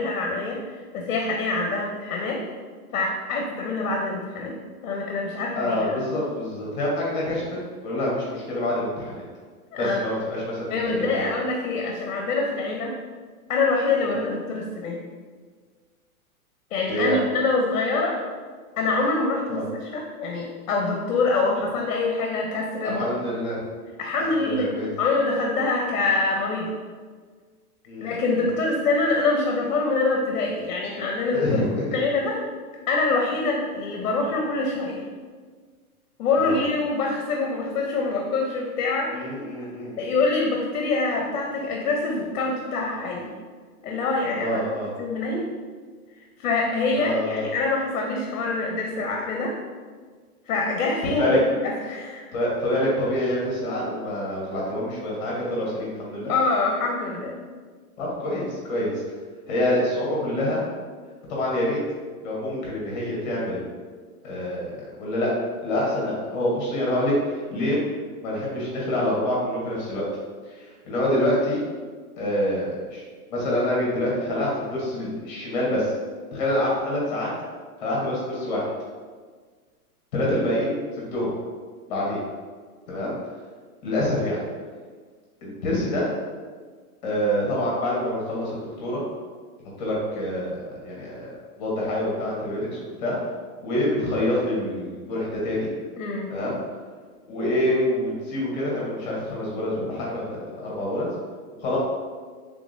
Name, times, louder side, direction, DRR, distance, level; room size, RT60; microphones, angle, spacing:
voice 1, 0.0-2.4 2.9-4.6 4.8-6.2 9.7-10.0 10.7-13.0 13.5-15.0 16.7-18.2 18.8-23.2 24.0-26.7 28.0-32.4 32.9-35.0 36.2-39.3 40.0-43.3 43.8-44.6 45.0-45.4 46.4-49.5 50.5-52.2 56.3-57.4 96.0-96.3, left 3 dB, 60° left, 0 dB, 0.6 m, -25 dB
voice 2, 5.6-7.4 7.8-9.2 9.8-11.2 16.9-17.2 19.5-19.6 22.8-23.6 24.4-24.9 27.9-28.1 31.3-32.0 36.4-36.6 39.1-40.1 44.4-44.9 46.9-47.5 51.2-51.4 52.3-56.3 58.0-58.9 59.5-60.6 61.3-61.8 62.2-63.6 64.2-65.3 65.6-67.9 68.2-70.0 70.6-71.6 72.2-73.0 73.3-75.9 76.3-77.3 77.8-78.7 80.1-81.3 81.9-82.2 82.9-83.2 83.8-84.4 85.4-86.0 87.0-89.0 89.8-91.3 91.6-92.6 93.0-93.2 93.6-95.7 96.3-96.6 97.3-101.1 101.6-101.8, left 1 dB, 30° left, -5 dB, 0.9 m, -26 dB
3.6 x 3.3 x 2.5 m, 1.5 s
hypercardioid pair, 175°, 45 cm